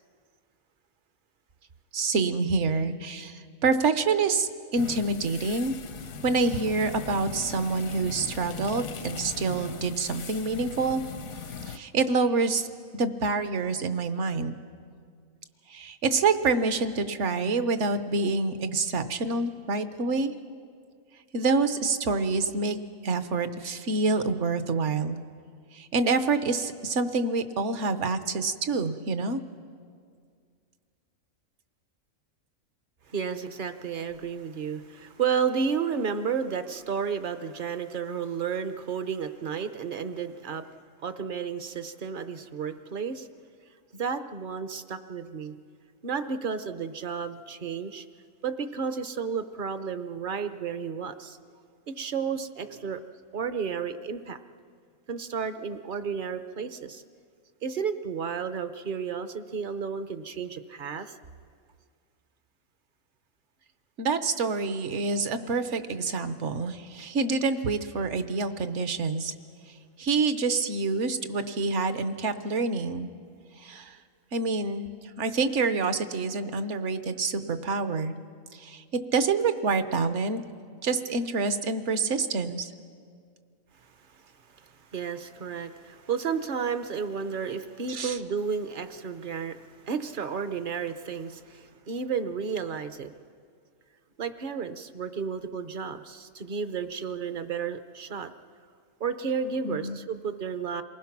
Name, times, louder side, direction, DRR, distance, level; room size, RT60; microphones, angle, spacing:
voice 1, 1.9-5.8 6.2-11.0 11.7-12.7 12.9-14.5 15.7-20.4 21.3-22.8 23.0-25.2 25.7-29.4 64.0-69.3 70.0-73.1 73.6-74.0 74.3-74.9 75.2-78.2 78.5-80.4 80.8-82.7 87.9-88.2 99.6-100.0, right 4 dB, 60° right, 10 dB, 1.2 m, -27 dB
pool concrete spraying, 4.8-11.8, left 6 dB, 80° left, 1.3 m, -39 dB
voice 2, 33.1-40.7 41.0-43.3 43.9-45.5 46.0-48.0 48.4-51.4 51.9-53.0 53.3-54.4 55.1-57.0 57.6-61.2 84.1-93.1 94.2-98.3 99.0-100.8, right 6 dB, 45° right, 10 dB, 0.8 m, -32 dB
27.5 x 19.5 x 6.0 m, 2.1 s
omnidirectional pair, 1.4 m